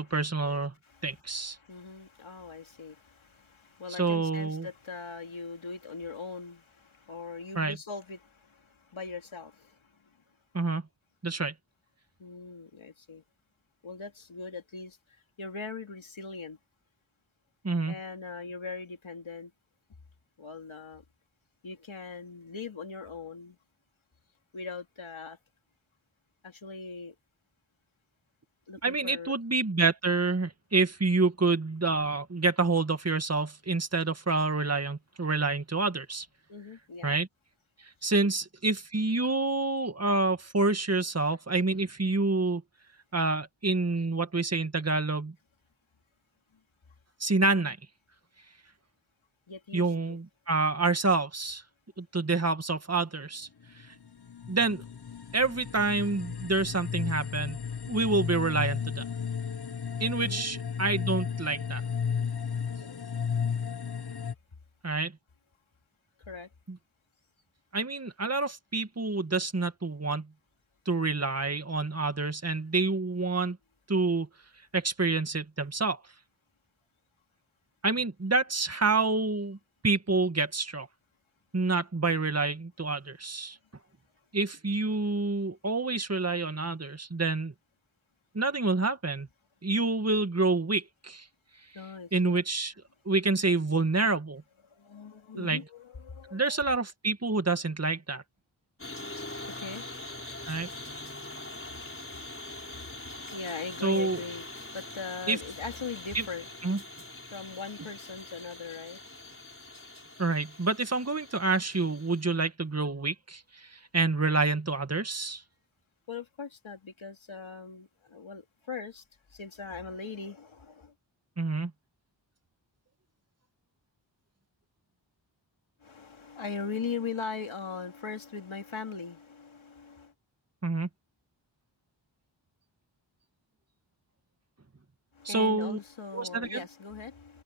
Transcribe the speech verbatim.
personal things. Mhm. Oh, I see. Well, I can sense So, that uh, you do it on your own or you right. resolve it by yourself. Mm-hmm. That's right. Mm, I see. Well, that's good. At least you're very resilient Mm-hmm. and uh, you're very dependent. Well, uh, you can live on your own without uh, actually I looking mean, it for. would be better if you could uh, get a hold of yourself instead of uh, relying relying to others, Hmm, yeah. right? Since if you uh, force yourself, I mean, if you uh, in what we say in Tagalog, sinanay Get used to. yung uh, ourselves to the helps of others, then every time there's something happen, we will be reliant to them. In which I don't like that, right? Correct. I mean, a lot of people does not want to rely on others and they want to experience it themselves. I mean, that's how people get strong, not by relying to others. If you always rely on others, then nothing will happen. You will grow weak, Oh, I in see. which we can say vulnerable. Like there's a lot of people who doesn't like that, Okay. right? Yeah, I agree, I So agree. But uh, if it actually if differs mm, from one person to another, right? right, but if I'm going to ask you, would you like to grow weak and reliant to others? Well, of course not, because um, well, first, since uh, I'm a lady, Mm-hmm. I really rely on first with my family. Mm-hmm. And So what was that also, again? yes, go ahead.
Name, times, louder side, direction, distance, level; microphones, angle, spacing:
voice 1, 0.0-0.7 1.0-1.6 3.9-4.7 7.6-7.7 10.5-10.8 11.2-11.5 17.6-17.9 28.8-36.3 37.0-37.3 38.0-42.6 43.1-45.3 47.2-47.8 49.7-51.6 52.0-53.5 53.8-53.9 54.5-54.8 55.3-57.6 57.9-59.0 60.0-61.8 64.8-65.1 66.7-66.8 67.7-70.3 70.9-73.6 73.9-74.3 74.7-76.0 77.8-79.6 79.8-80.9 81.5-83.6 84.3-87.5 88.3-89.3 89.6-91.3 92.1-92.7 93.1-94.4 95.4-95.6 96.3-98.2 100.5-100.7 103.8-104.2 105.3-105.4 106.1-106.2 106.6-106.8 110.2-115.4 121.4-121.7 130.6-130.9 135.2-135.8 136.1-136.6, right 3 dB, 30° right, 2.0 m, -28 dB
voice 2, 0.8-10.1 12.2-13.2 13.8-15.0 15.4-16.6 17.8-19.5 20.4-21.0 21.6-23.6 24.5-25.4 26.4-27.1 28.7-29.4 36.5-37.2 49.5-50.2 60.2-60.5 62.8-63.0 66.2-66.5 91.7-92.4 94.7-96.6 99.3-106.5 107.3-109.0 116.1-119.0 119.3-120.9 125.8-130.1 135.1-137.4, left 5 dB, 80° left, 3.0 m, -41 dB
sound 1, 53.7-64.3, left 6 dB, 55° left, 1.1 m, -34 dB
sound 2, 98.8-112.2, left 2 dB, 25° left, 5.0 m, -43 dB
wide cardioid pair, 55°, 47 cm